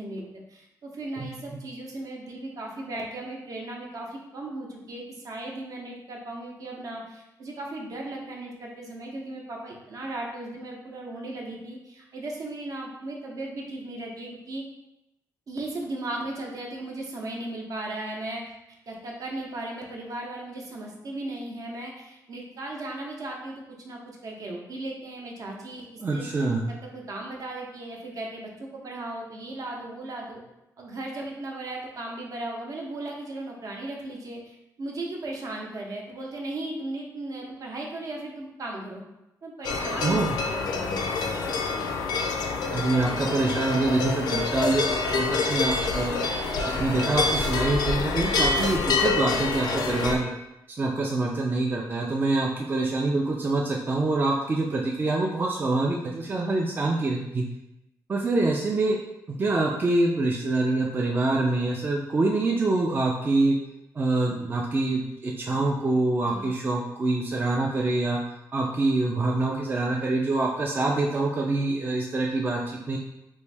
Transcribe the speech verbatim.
Minute. तो फिर ना ये सब चीज़ों से मेरा दिल भी काफ़ी बैठ गया, मेरी प्रेरणा भी काफ़ी कम हो चुकी है कि शायद ही मैं नृत्य कर पाऊँगी, क्योंकि अब ना मुझे काफ़ी डर लगता है नृत्य करते समय, क्योंकि मेरे पापा इतना डाँटे उस दिन, मैं पूरा रोने लगी थी। इधर से मेरी ना मेरी तबीयत भी ठीक नहीं रहती है, क्योंकि ये सब दिमाग में चलते रहते हैं कि मुझे समय नहीं मिल पा रहा है, मैं क्या-क्या कर नहीं पा रही, मेरे परिवार वाले मुझे समझते भी नहीं हैं, मैं नृत्यकाल जाना भी चाहती हूँ तो कुछ ना कुछ करके रोक ही लेते हैं। मेरी चाची किसी अच्छा। घर का कोई काम बता देती है या फिर कहती है बच्चों को पढ़ाओ, तो ये ला दो, वो ला दो, और घर जब इतना बड़ा है तो काम भी बड़ा होगा। मैंने बोला कि चलो नौकरानी रख लीजिए, मुझे क्यों परेशान कर रहे हैं? तो बोलते हैं नहीं तुम नृत्य तुम पढ़ाई करो या फिर तुम काम करो। मैं परेशान हो ओह! चुकी हूँ इस चीज़ से। जी, आपका परेशान होने देखिए फिर तत्काल होता कि आप अ, आपने देखा आपको समय कहीं न कहीं काफ़ी दुखद बात है कि आपका परिवार इसमें आपका समर्थन नहीं करता है। तो मैं आपकी परेशानी बिल्कुल समझ सकता हूँ और आपकी जो प्रतिक्रिया है वो बहुत स्वाभाविक है, जो शायद हर इंसान की रहेगी। और फिर ऐसे में क्या आपके रिश्तेदारी या परिवार में ऐसा कोई नहीं है जो आपकी अ, आपकी इच्छाओं को, आपके शौक की सराहना करे या आपकी भावनाओं की सराहना करे, जो आपका साथ देता हो कभी अ, इस तरह की बातचीत में?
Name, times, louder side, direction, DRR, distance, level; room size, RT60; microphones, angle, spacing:
voice 1, 0.0-14.6 15.5-18.4 18.9-30.4 30.8-39.0 39.4-41.3 41.6-41.8 56.2-56.7 66.2-66.5, right 2 dB, 55° right, 0 dB, 0.7 m, -37 dB
voice 2, 26.0-26.7 40.0-40.3 42.7-46.1 46.8-50.3 50.8-57.4 58.1-59.0 59.3-63.6 64.0-68.2 68.5-73.0, right 2 dB, 30° right, -1 dB, 0.3 m, -25 dB
sound 1, 39.6-50.2, left 4 dB, 85° left, 0.4 m, -27 dB
3.1 x 2.6 x 3.3 m, 0.91 s
cardioid pair, 110°, 7 cm